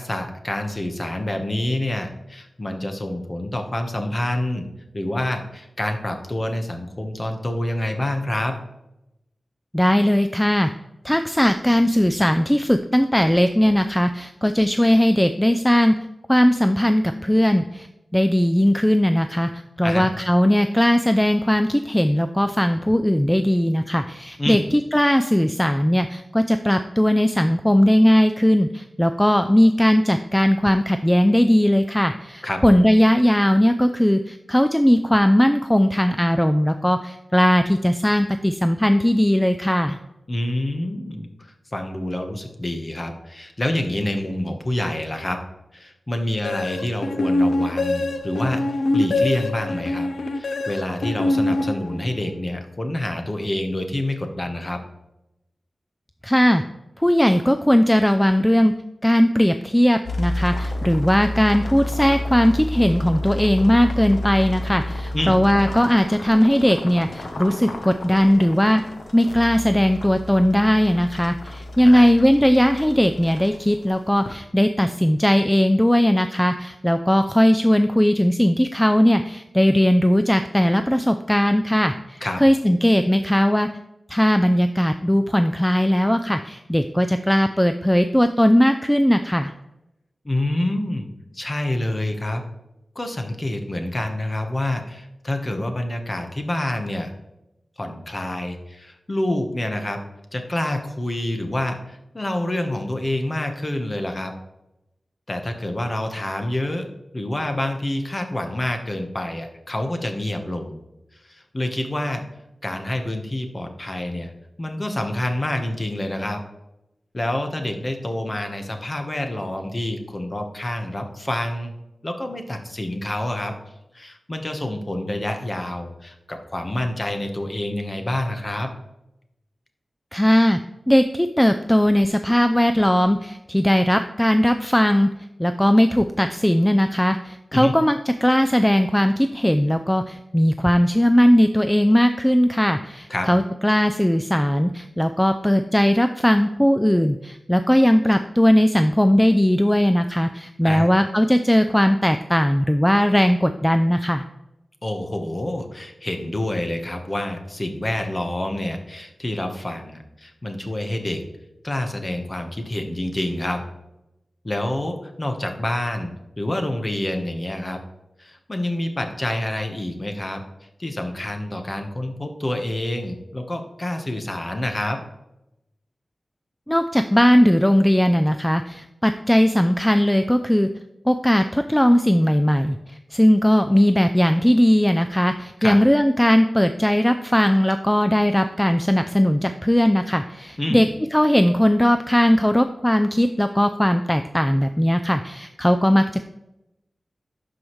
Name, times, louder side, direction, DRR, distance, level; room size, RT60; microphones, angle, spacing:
voice 1, 0.0-4.7 4.9-8.6 19.8-20.1 24.4-24.6 32.4-32.6 40.3-45.4 45.7-50.1 50.3-54.8 65.1-65.3 71.8-72.1 82.2-82.4 90.2-92.4 92.9-97.1 97.8-100.0 100.3-104.3 105.3-106.9 107.1-110.8 111.2-112.2 112.6-114.3 114.6-116.4 117.1-121.7 122.0-123.5 123.9-128.7 137.5-137.7 143.1-143.3 150.6-150.9 154.8-161.2 161.6-163.6 164.4-167.8 168.2-170.4 170.8-175.0 185.6-185.8 190.6-190.8, left 1 dB, 30° left, 5 dB, 1.1 m, -27 dB
voice 2, 9.7-10.7 11.0-16.0 16.3-17.9 18.1-24.6 24.9-40.0 56.2-56.6 57.0-58.7 59.0-68.8 69.1-83.7 84.1-89.5 130.1-130.6 130.9-135.1 135.4-154.2 176.7-180.7 181.1-182.8 183.1-196.2, equal, 5° left, 8 dB, 0.3 m, -18 dB
sound 1, 46.4-52.3, left 2 dB, 85° left, 0.7 m, -24 dB
sound 2, 60.0-74.3, left 1 dB, 60° left, 0.9 m, -31 dB
11.5 x 4.9 x 3.1 m, 0.91 s
wide cardioid pair, 90°, 0 cm